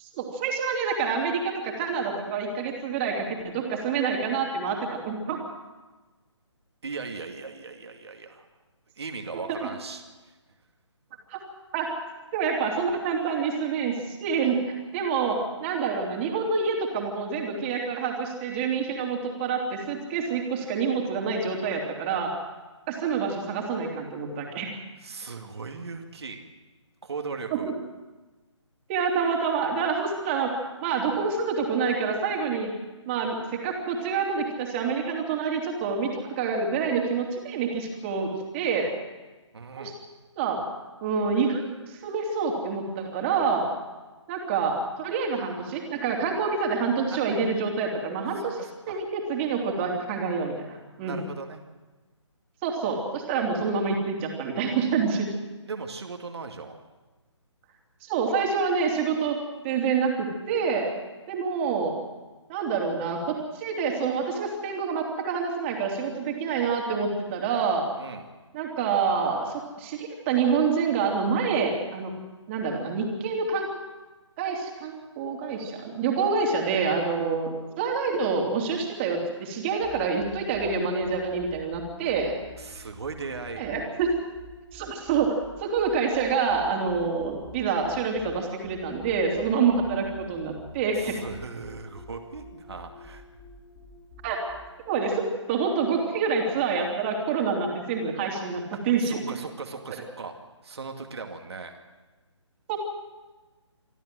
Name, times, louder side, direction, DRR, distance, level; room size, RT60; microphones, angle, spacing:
voice 1, 0.0-5.4 11.3-11.4 11.7-11.9 12.3-22.3 22.9-24.7 27.5-27.7 28.9-30.5 30.8-32.7 33.1-38.9 39.8-39.9 40.4-40.6 41.0-41.6 41.9-43.7 44.3-48.5 48.9-51.2 52.6-55.3 58.0-59.4 59.6-60.9 61.3-61.9 62.5-67.8 68.5-72.1 72.5-73.7 74.4-82.3 83.6-84.1 84.7-91.2 94.2-94.4 94.9-95.2 95.5-99.2 102.7-102.8, right 5 dB, 25° right, 0 dB, 3.3 m, -27 dB
voice 2, 6.8-8.5 9.0-10.0 25.0-26.4 27.0-27.7 39.5-39.9 47.1-47.2 48.4-49.0 51.0-51.6 55.6-56.8 68.0-68.2 82.6-83.6 90.9-93.2 99.0-100.3 100.6-101.8, right 4 dB, 60° right, 4 dB, 2.3 m, -38 dB
sound 1, 79.8-95.0, left 3 dB, 15° left, 5.8 m, -48 dB
26.5 x 13.5 x 7.7 m, 1.2 s
figure-of-eight pair, 145°, 16 cm